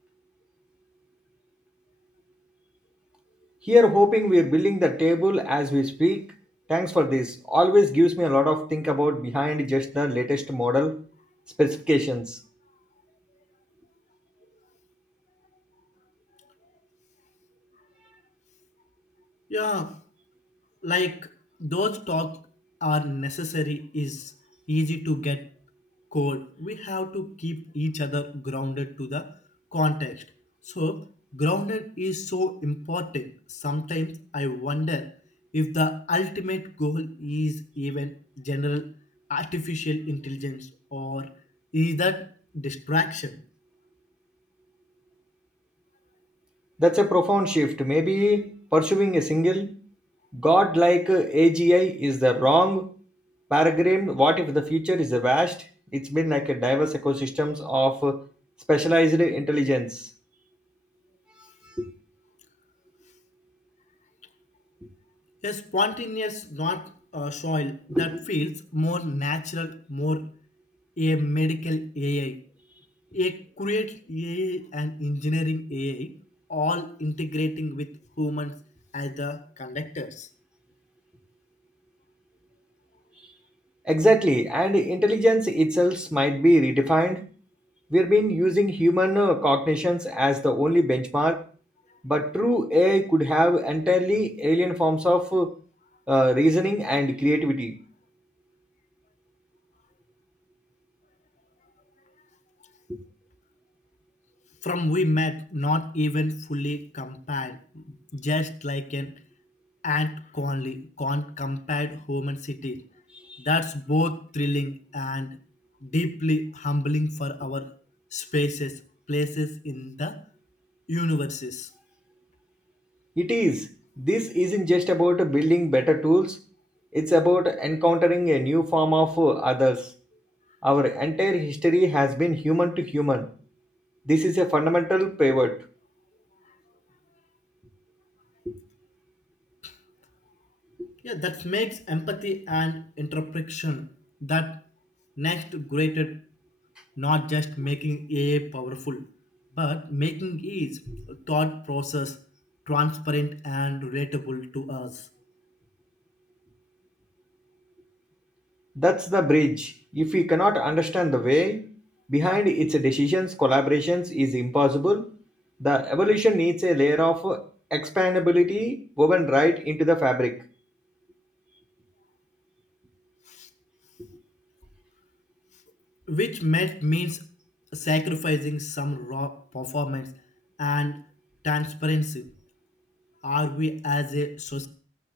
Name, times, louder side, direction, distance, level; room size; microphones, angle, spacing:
voice 1, 3.6-6.2 6.7-11.0 11.6-12.4 46.8-49.7 50.3-52.9 53.5-55.6 55.9-58.2 58.7-60.1 61.8-61.9 67.9-68.2 83.8-87.2 87.9-91.4 92.0-95.5 96.1-97.8 123.2-123.7 124.0-126.4 126.9-129.9 130.6-133.3 134.1-135.6 138.5-138.6 140.8-140.9 158.7-161.7 162.1-165.1 165.6-167.4 167.7-170.4, equal, 5° right, 1.4 m, -22 dB
voice 2, 19.5-20.0 20.8-21.2 21.6-22.4 22.8-24.3 24.7-25.5 26.1-29.3 29.7-30.2 30.6-31.1 31.3-35.1 35.5-38.9 39.3-41.3 41.7-42.3 42.5-43.4 65.4-70.3 71.0-72.4 73.1-76.2 76.5-77.9 78.2-78.6 78.9-80.3 104.6-109.1 109.8-112.8 113.4-115.4 115.8-117.7 118.1-118.8 119.1-120.2 120.9-121.7 139.6-139.7 141.0-143.9 144.2-144.6 145.2-146.2 147.0-149.1 149.6-150.8 151.1-152.2 152.7-155.1 173.3-173.5 176.1-177.2 177.7-180.1 180.6-181.0 181.4-182.3 183.2-184.7, left 2 dB, 40° left, 1.1 m, -28 dB
17.0 x 7.4 x 7.6 m
head